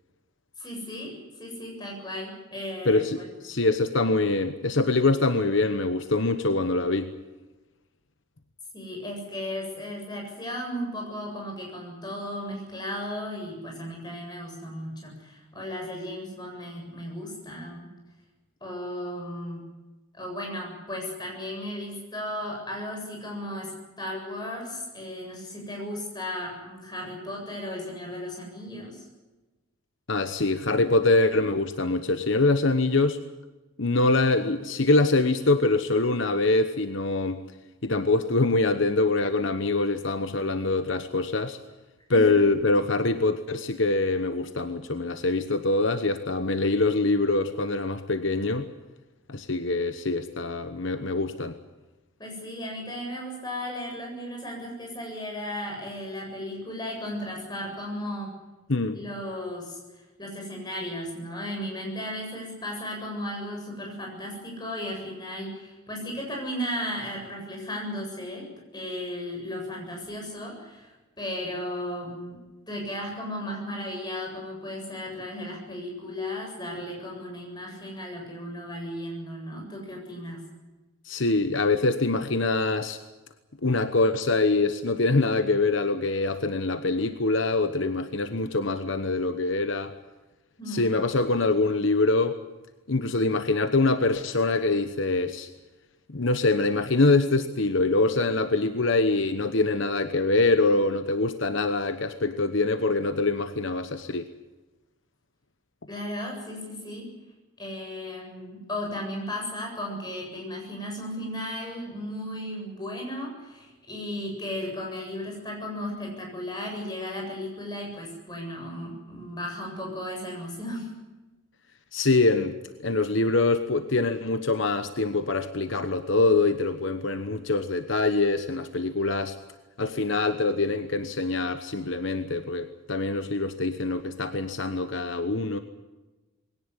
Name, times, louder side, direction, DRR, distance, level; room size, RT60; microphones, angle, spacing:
voice 1, 0.6-1.1 1.4-3.3 8.7-17.9 18.6-19.6 20.1-23.7 24.0-29.1 42.1-42.3 52.2-58.3 59.0-59.8 60.2-68.4 68.7-72.4 72.7-80.4 90.6-90.9 105.9-107.1 107.6-120.9, left 1 dB, 20° left, 0 dB, 7.8 m, -35 dB
voice 2, 2.9-7.1 30.1-33.2 33.8-37.4 37.8-41.6 42.1-48.7 49.3-51.6 58.7-59.0 81.0-83.0 83.6-89.9 90.7-92.4 92.9-95.5 96.1-104.2 121.9-122.5 122.8-129.4 129.8-135.6, left 3 dB, 65° left, 10 dB, 1.1 m, -24 dB
21.0 x 18.0 x 9.9 m, 1.1 s
head